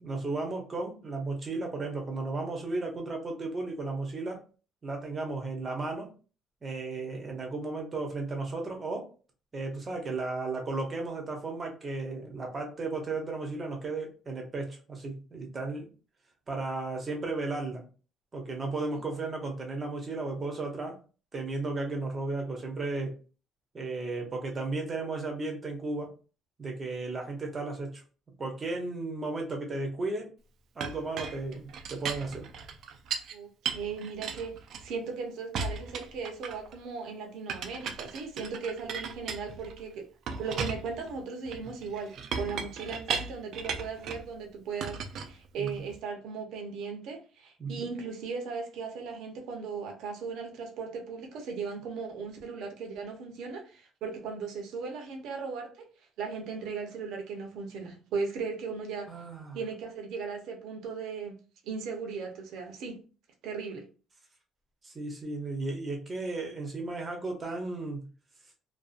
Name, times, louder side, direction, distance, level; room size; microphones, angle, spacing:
voice 1, 0.0-4.4 4.8-6.1 6.6-9.1 9.5-15.9 16.5-17.8 18.3-21.0 21.3-23.2 23.7-26.1 26.6-28.0 28.4-30.3 30.7-32.5 45.6-45.9 47.6-47.9 59.1-59.6 64.8-68.1, right 3 dB, 25° right, 0.7 m, -34 dB
Chink clink, 30.8-33.3 33.7-35.1 35.5-36.8 37.5-39.8 40.3-44.3 44.8-46.0, right 6 dB, 55° right, 0.3 m, -37 dB
voice 2, 33.3-40.1 40.4-55.9 56.2-59.1 59.5-61.4 61.6-63.0 63.4-63.8, right 5 dB, 75° right, 0.7 m, -37 dB
2.6 x 2.3 x 2.4 m
cardioid pair, 145°, 0 cm